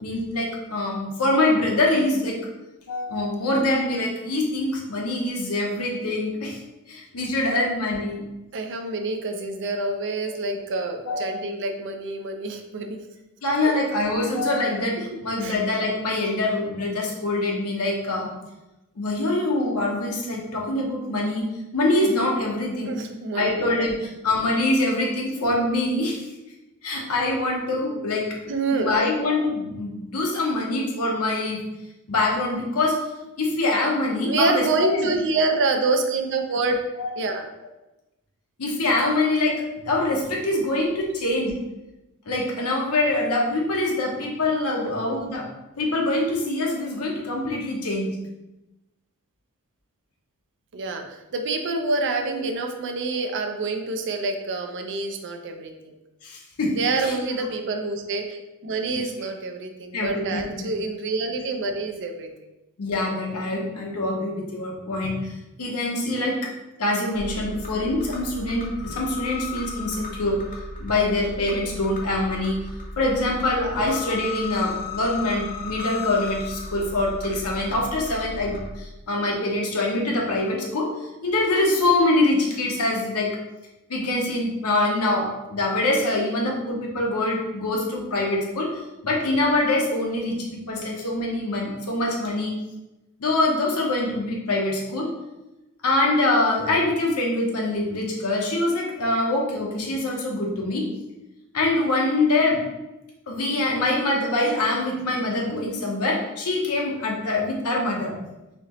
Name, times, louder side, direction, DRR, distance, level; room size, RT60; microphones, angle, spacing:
voice 1, 0.0-2.4 2.9-6.6 6.9-8.2 11.1-11.4 13.4-18.3 19.0-21.5 21.7-23.0 23.4-26.2 26.8-28.3 28.7-31.6 32.1-33.0 33.4-35.1 36.9-37.1 38.6-41.5 42.3-45.5 45.8-48.2 56.2-57.5 58.9-59.0 59.9-60.7 62.8-65.3 65.6-66.4 66.8-70.4 70.8-72.6 73.0-80.9 81.2-83.3 83.9-92.5 93.2-95.1 95.8-100.9 101.5-102.6 103.3-108.2, left 2 dB, 75° left, -1 dB, 0.9 m, -24 dB
voice 2, 8.5-13.0 13.6-13.7 15.4-15.6 22.8-23.7 28.5-29.0 34.3-36.8 37.2-37.5 45.1-45.2 50.7-51.0 51.3-55.9 56.8-62.3, right 3 dB, 55° right, 5 dB, 0.5 m, -27 dB
sound 1, 67.1-78.7, left 4 dB, 35° left, 0.8 m, -35 dB
4.3 x 2.9 x 3.0 m, 0.98 s
head